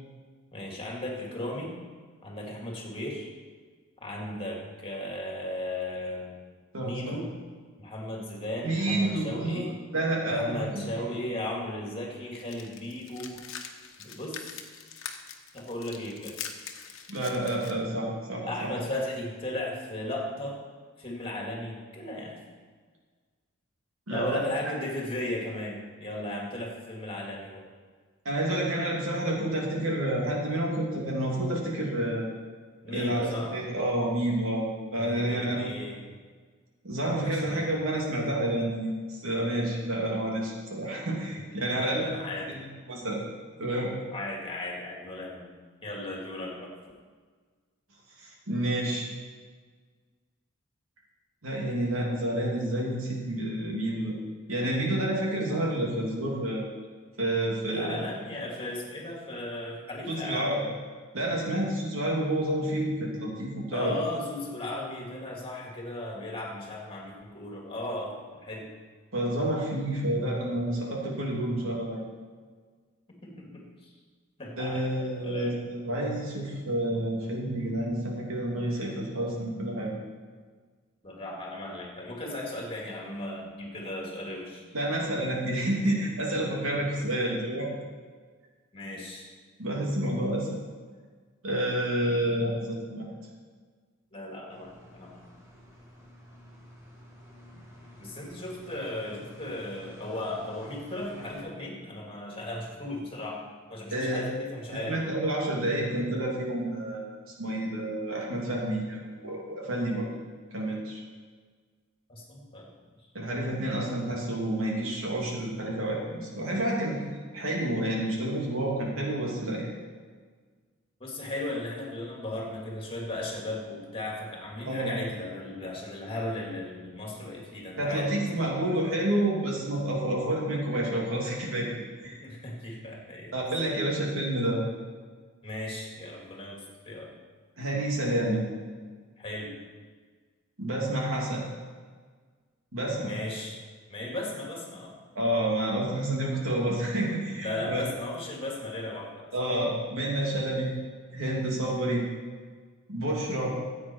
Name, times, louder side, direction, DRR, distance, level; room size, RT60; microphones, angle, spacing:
voice 1, 0.5-1.8 2.2-3.3 4.0-6.4 6.8-7.3 7.8-9.7 10.3-13.4 14.0-14.4 15.5-16.7 18.4-20.6 21.0-22.4 24.1-27.7 32.8-33.6 34.9-36.1 37.2-37.8 41.3-41.5 41.8-42.5 44.1-45.5 45.8-46.7 57.7-60.5 63.7-68.6 73.2-73.9 74.4-75.6 81.0-84.6 88.7-89.3 94.1-95.2 98.0-105.0 112.1-112.7 121.0-128.3 132.0-133.3 133.6-133.7 135.4-137.1 139.2-139.5 143.0-143.6 143.9-144.9 147.4-149.3, left 1 dB, 25° left, -1 dB, 2.4 m, -36 dB
voice 2, 6.7-7.2 8.6-9.6 9.9-11.1 17.1-18.7 24.1-24.4 28.2-32.2 32.9-34.7 34.9-35.7 36.8-42.1 42.5-43.2 43.6-43.9 48.2-49.0 51.4-54.1 54.5-56.6 57.2-58.0 60.1-60.7 61.1-63.9 69.1-72.0 74.6-79.9 84.7-87.7 89.6-90.6 91.4-93.1 103.9-104.2 104.9-107.1 107.4-110.1 110.5-111.0 113.1-117.0 117.3-119.7 124.7-124.9 127.8-131.7 132.0-132.1 133.3-134.6 137.6-138.5 140.6-141.4 142.7-143.1 145.1-147.8 149.3-150.7 151.1-152.0 152.9-153.5, right 1 dB, 80° right, -2 dB, 2.8 m, -29 dB
sound 1, 12.4-17.7, left 7 dB, 65° left, 1.2 m, -42 dB
sound 2, 94.5-101.4, left 1 dB, 15° right, 2.2 m, -50 dB
15.5 x 8.6 x 4.6 m, 1.5 s
head